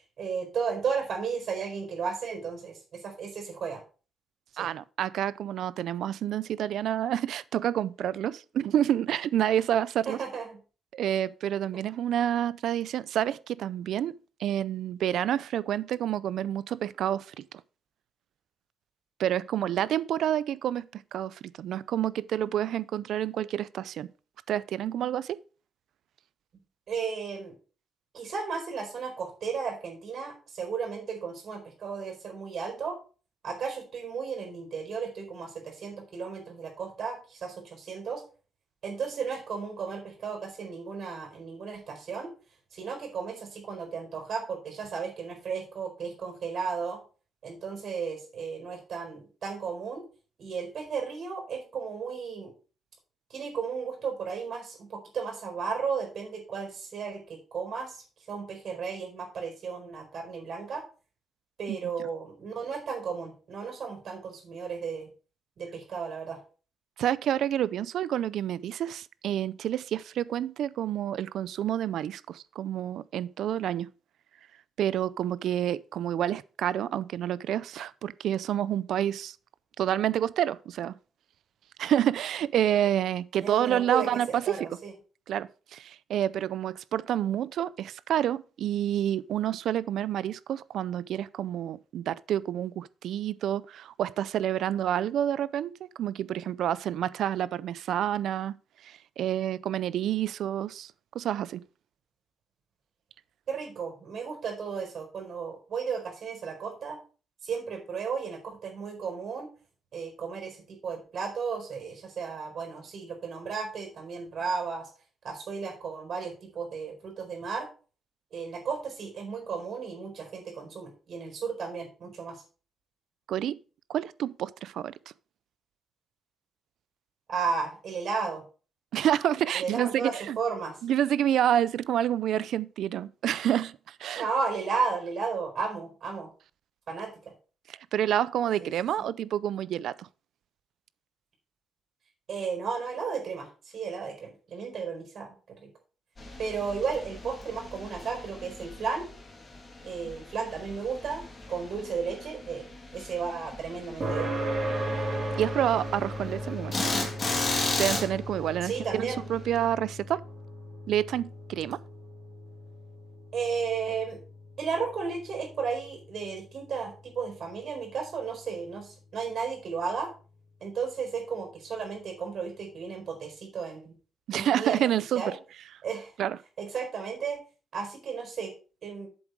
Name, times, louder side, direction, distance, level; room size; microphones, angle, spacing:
voice 1, 0.2-3.8 4.5-4.7 10.0-10.6 26.9-27.5 28.1-33.0 33.4-38.2 38.8-42.3 42.7-47.0 47.4-50.0 50.4-52.5 53.3-60.8 61.6-65.1 65.6-66.4 83.4-84.9 103.5-107.0 107.4-109.5 109.9-114.9 115.2-117.7 118.3-122.4 127.3-128.4 129.5-130.8 134.1-136.3 136.9-137.3 138.6-138.7 142.3-145.7 146.4-149.1 149.8-151.2 151.5-154.3 158.6-159.2 163.3-164.2 164.6-170.1 170.6-173.9 174.3-174.8 175.1-175.3 175.8-176.1 176.6-177.4 177.7-178.5 178.8-179.1, right 5 dB, 55° right, 4.4 m, -34 dB
voice 2, 4.6-10.2 10.9-14.1 14.4-17.6 19.2-24.1 24.5-25.4 61.7-61.8 67.0-73.9 74.8-79.4 79.8-80.9 81.8-84.7 85.3-98.5 98.8-101.6 123.3-123.6 123.9-124.9 128.9-130.4 130.8-134.2 137.7-140.1 155.4-157.0 157.8-160.2 160.9-161.8 174.3-175.2 176.2-176.4, right 11 dB, 80° right, 0.4 m, -28 dB
sound 1, 146.2-159.6, left 2 dB, 25° left, 2.9 m, -36 dB
sound 2, 154.0-168.9, right 1 dB, 35° right, 3.5 m, -37 dB
7.9 x 7.3 x 4.7 m
wide cardioid pair, 165°, 0 cm